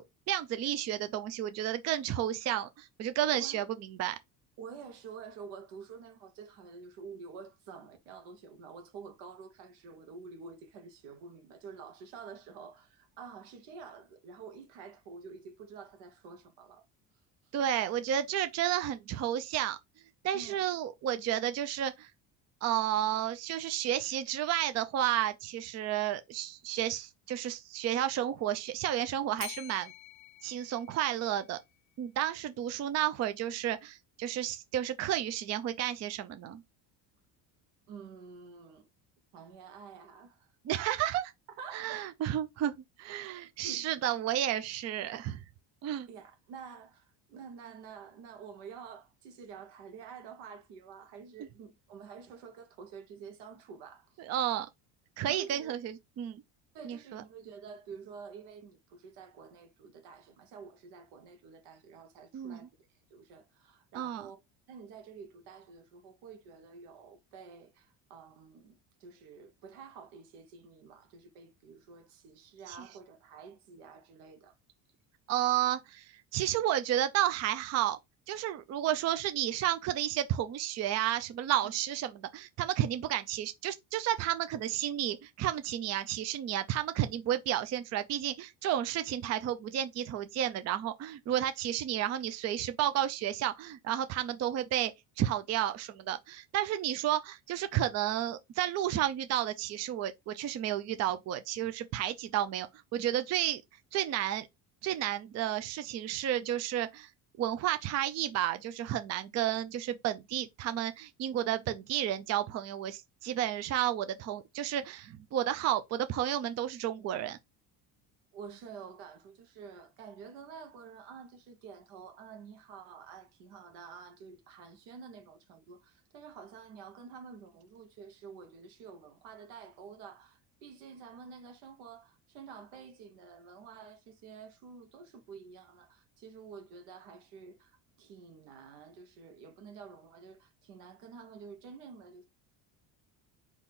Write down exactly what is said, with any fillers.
量子力学的东西，我觉得更抽象，我就根本学不明白。我也是，我也是，我读书那会儿最讨厌的就是物理，我怎么样都学不了。我从我高中开始，我的物理我已经开始学不明白，就是老师上的时候啊是这样子，然后我一抬头就已经不知道他在说什么了。对，我觉得这真的很抽象，但是嗯我觉得就是，呃，就是学习之外的话，其实学习就是学校生活、学校园生活还是蛮轻松快乐的。你当时读书那会儿，就是就是就是课余时间会干些什么呢？嗯，谈恋爱呀、是的，我也是。哎呀，那那那那那我们要继续聊谈恋爱的话题吗？还是嗯，我们还是说说跟同学之间相处吧。嗯，可以你会觉得跟同学，嗯，对，就是你你说，会觉得，比如说，因为你不是在国内读的大学嘛，像我是在国内读的大学，然后才出来嗯读的研究生。然嗯。后，那你在这里读大学的时候，会觉得有被，嗯，就是不太好的一些经历嘛？就是被比如说歧视啊，或者排挤啊之类的。呃，其实我觉得倒还好，就是如果说是你上课的一些同学呀、什么老师什么的，他们肯定不敢歧视，就是就算他们可能心里看不起你啊、歧视你啊，他们肯定不会表现出来，毕竟这种事情抬头不见低头见的。然后如果他歧视你，然后你随时报告学校，然后他们都会被炒掉什么的。但是你说就是可能在路上遇到的歧视我，我确实没有遇到过，其实是排挤倒没有。我觉得最最难最难的事情是就是文化差异吧，就是很难跟就是本地他们英国的本地人交朋友。我基本上我的同就是我的好我的朋友们都是中国人。我深有感触，就是感觉跟外国人啊，就是点头啊，你好，哎，挺好的啊，就寒暄的那种程度。但是好像你要跟他们融入，确实我觉得是有文化的代沟的。毕竟咱们那个生活、生长背景的文化这些输入都是不一样的。其实我觉得还是挺难，就是也不能叫融入吧，就是挺难跟他们就是真正的就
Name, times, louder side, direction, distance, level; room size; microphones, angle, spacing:
voice 1, 0.0-3.7 4.0-4.2 17.5-19.8 20.2-22.1 22.6-29.9 30.4-31.6 32.0-36.6 40.6-41.3 41.7-45.4 45.8-46.1 54.2-54.7 55.2-56.4 56.8-57.2 62.3-62.6 63.9-64.3 72.7-72.8 75.3-78.0 78.3-94.9 95.2-102.7 102.9-103.6 103.9-104.5 104.8-107.1 107.4-117.4, right 11 dB, 40° right, 0.5 m, -32 dB
voice 2, 4.6-16.8 20.3-20.6 37.9-38.9 39.3-40.5 41.5-42.1 43.6-43.9 46.1-54.2 55.2-55.7 56.7-62.7 63.1-64.4 64.7-74.5 81.6-81.7 118.3-142.3, right 6 dB, 85° right, 1.3 m, -49 dB
Bell, 29.4-31.6, left 15 dB, 55° left, 0.5 m, -47 dB
4.2 x 3.0 x 3.7 m
cardioid pair, 125°, 42 cm